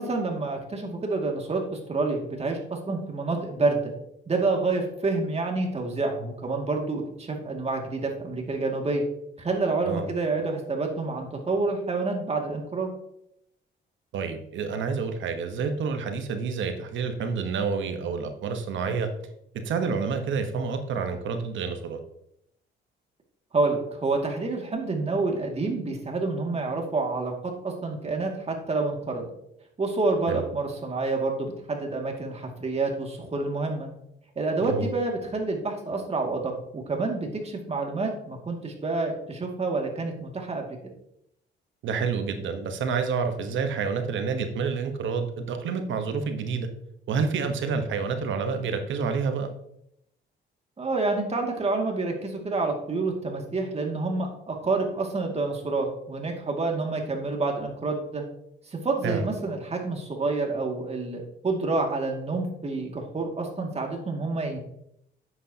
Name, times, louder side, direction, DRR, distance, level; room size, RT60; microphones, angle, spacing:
voice 1, 0.0-3.9 4.3-9.0 9.4-12.9 23.5-27.3 27.6-29.3 29.8-33.9 34.4-40.7 50.8-58.2 58.7-64.6, right 3 dB, 30° right, 1 dB, 2.2 m, -28 dB
voice 2, 14.1-19.1 19.5-22.0 30.3-30.4 34.6-34.9 41.8-46.7 47.1-49.5 59.0-59.3, right 5 dB, 75° right, 7 dB, 1.1 m, -28 dB
9.7 x 8.0 x 2.9 m, 0.76 s
cardioid pair, 90°, 20 cm